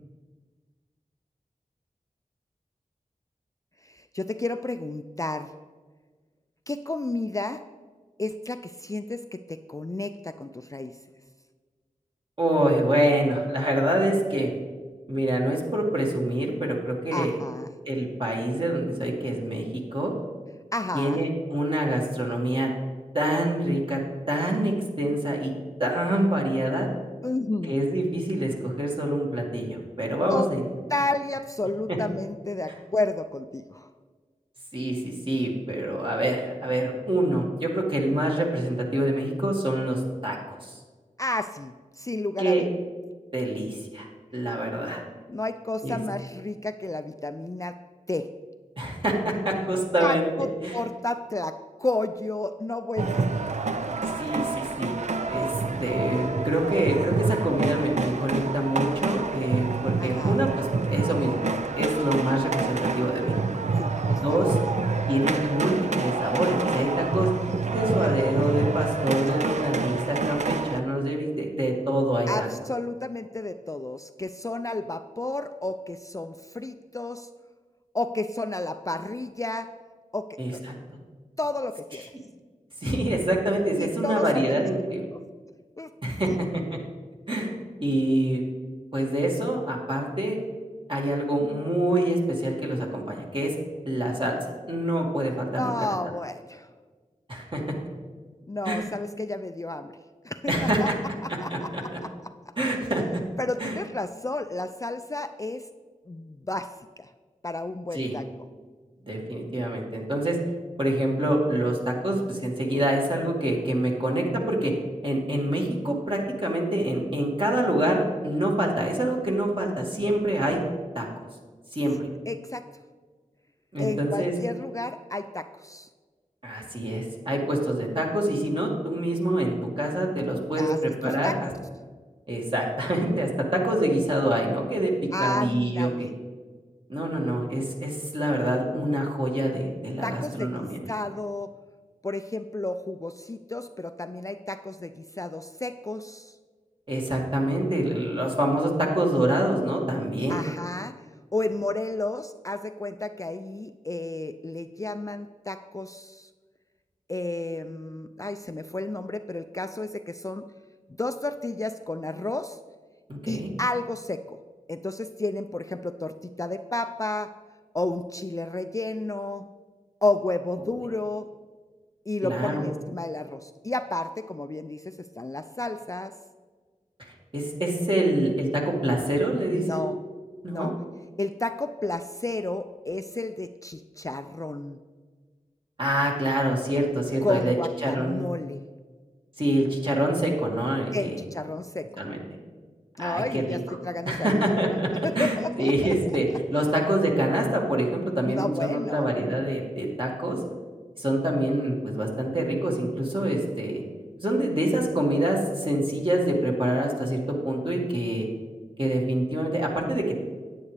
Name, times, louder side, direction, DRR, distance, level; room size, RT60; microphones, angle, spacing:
voice 1, 3.8-5.5 6.7-7.6 8.2-11.0 17.1-17.7 20.7-21.2 27.2-27.8 30.3-30.5 30.9-33.9 41.2-42.7 45.3-47.8 48.1-48.3 50.0-53.3 60.0-60.4 63.8-64.4 72.3-77.3 77.9-79.7 80.1-80.6 81.4-82.0 83.8-84.7 85.1-85.2 85.8-85.9 86.3-86.4 95.6-96.7 98.5-99.9 100.2-100.9 101.2-102.1 103.4-105.7 106.1-106.7 107.0-107.1 107.4-108.2 122.3-122.7 123.8-125.9 130.6-130.8 131.0-131.3 135.1-136.1 140.0-141.5 142.0-146.4 150.3-151.0 151.3-156.3 157.1-160.4 161.0-162.6 163.3-164.4 164.7-167.3 167.7-169.5 170.0-171.3 172.1-176.1 179.5-180.0 180.5-180.8 181.2-184.8 187.2-188.6 190.9-192.0 193.0-194.5 195.0-195.7 198.3-199.1, left 2 dB, 25° left, 9 dB, 0.4 m, -31 dB
voice 2, 12.4-14.5 15.1-17.4 17.9-19.6 19.9-20.1 20.9-22.7 23.1-24.0 24.3-25.5 25.8-26.9 27.7-30.7 34.7-40.7 42.4-42.6 43.3-44.1 44.3-45.0 45.8-46.0 48.8-50.8 54.2-54.9 55.3-55.5 55.8-61.3 61.7-63.4 64.1-64.6 65.1-67.3 67.7-72.5 80.4-80.7 82.8-85.0 86.0-86.8 87.3-87.5 87.8-88.4 88.9-90.4 90.9-93.5 93.8-94.4 94.7-95.9 97.3-97.6 98.6-98.9 100.5-100.9 101.5-101.8 102.6-103.2 103.6-103.8 107.9-108.1 109.1-110.4 110.8-114.7 115.0-120.6 120.9-121.1 121.7-122.1 123.7-124.3 126.4-131.5 132.3-134.9 135.2-136.1 136.9-140.9 146.9-150.4 163.1-163.5 172.2-172.6 177.0-179.9 180.4-180.7 185.8-187.5 187.8-188.2 189.4-191.2 192.0-192.2 193.0-193.6 194.1-196.3 196.5-200.4 201.0-203.8 204.2-208.3 208.8-210.2, right 1 dB, 40° right, -2 dB, 2.2 m, -26 dB
sound 1, 53.0-70.8, right 4 dB, 60° right, 0.5 m, -28 dB
9.7 x 9.3 x 3.3 m, 1.4 s
wide cardioid pair, 60°, 14 cm